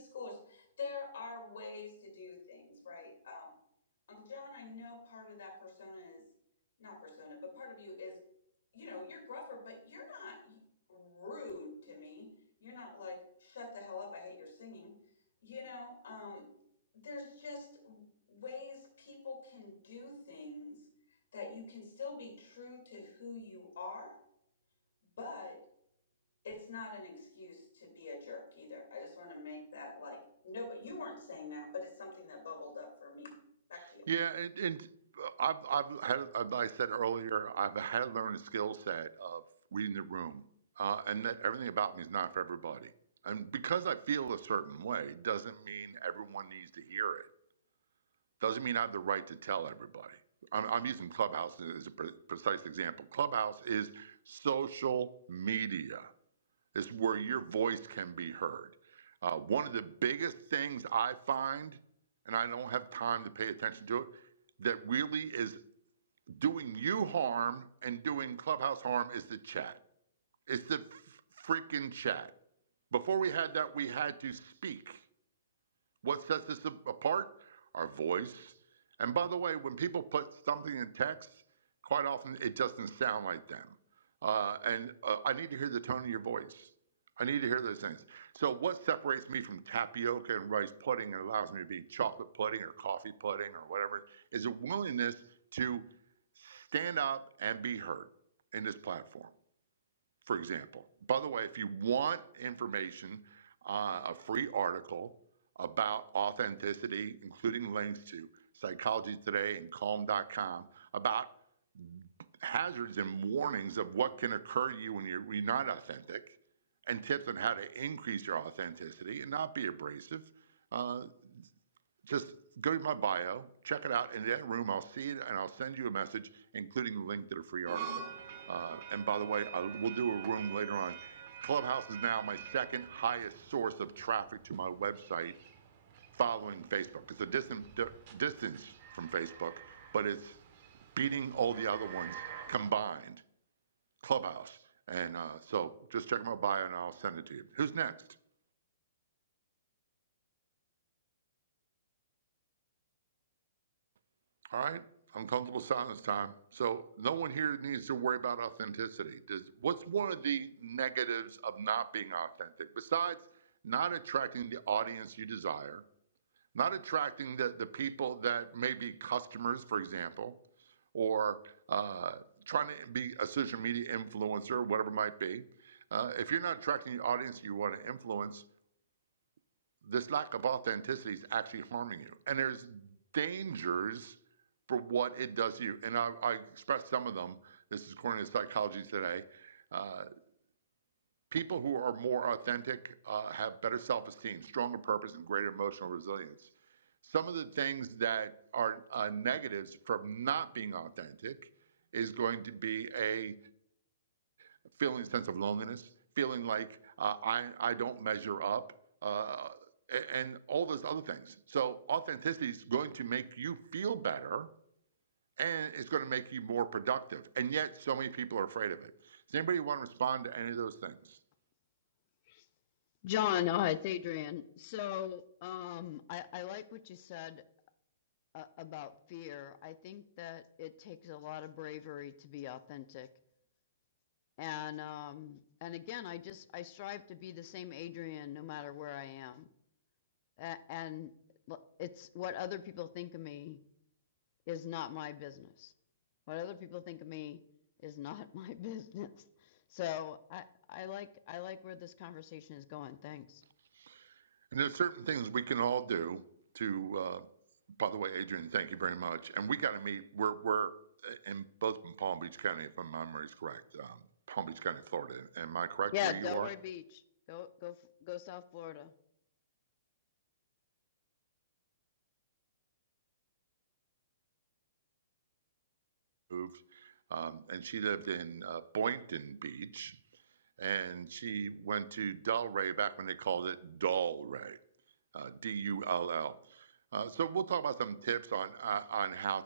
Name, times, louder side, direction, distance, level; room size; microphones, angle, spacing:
voice 1, 0.0-3.5 4.1-6.2 6.8-8.2 8.7-10.6 10.9-12.3 12.6-15.0 15.4-16.5 16.9-20.8 21.3-24.2 25.2-25.6 26.4-30.2 30.4-33.4 33.7-34.1, left 3 dB, 70° left, 2.3 m, -46 dB
voice 2, 34.1-34.9 35.1-39.4 39.7-40.4 40.8-42.9 43.2-47.3 48.4-50.2 50.5-56.1 56.7-61.8 62.3-64.2 64.6-65.6 66.3-69.8 70.5-72.3 72.9-75.0 76.0-78.5 79.0-81.3 81.8-83.8 84.2-86.7 87.2-95.2 95.5-95.9 96.4-98.1 98.5-99.3 100.3-105.1 105.6-108.3 108.6-111.3 111.8-112.1 112.4-116.2 116.9-120.2 120.7-121.5 122.0-128.0 128.5-135.3 136.1-140.4 141.0-142.2 142.5-143.2 144.0-144.6 144.9-148.0 154.5-154.8 155.1-163.2 163.6-165.8 166.5-170.3 170.9-178.4 179.8-184.2 184.7-190.2 191.3-196.3 197.0-201.4 201.9-203.4 204.8-205.9 206.2-208.7 209.0-209.6 209.9-214.5 215.4-221.2 253.8-254.1 254.5-256.2 256.5-257.3 257.8-260.7 261.0-266.5 276.3-280.0 280.6-284.6 285.1-286.7 286.9-289.4, right 8 dB, 70° right, 0.3 m, -35 dB
sound 1, 127.7-142.7, right 7 dB, 50° right, 1.0 m, -48 dB
voice 3, 223.0-227.4 228.3-233.1 234.4-239.5 240.4-241.1 241.5-243.6 244.5-245.7 246.3-247.4 247.8-249.1 249.7-253.4 265.9-267.0 267.3-267.8 268.0-268.9, left 12 dB, 45° left, 0.4 m, -40 dB
9.8 x 6.0 x 2.3 m
hypercardioid pair, 125°, 0 cm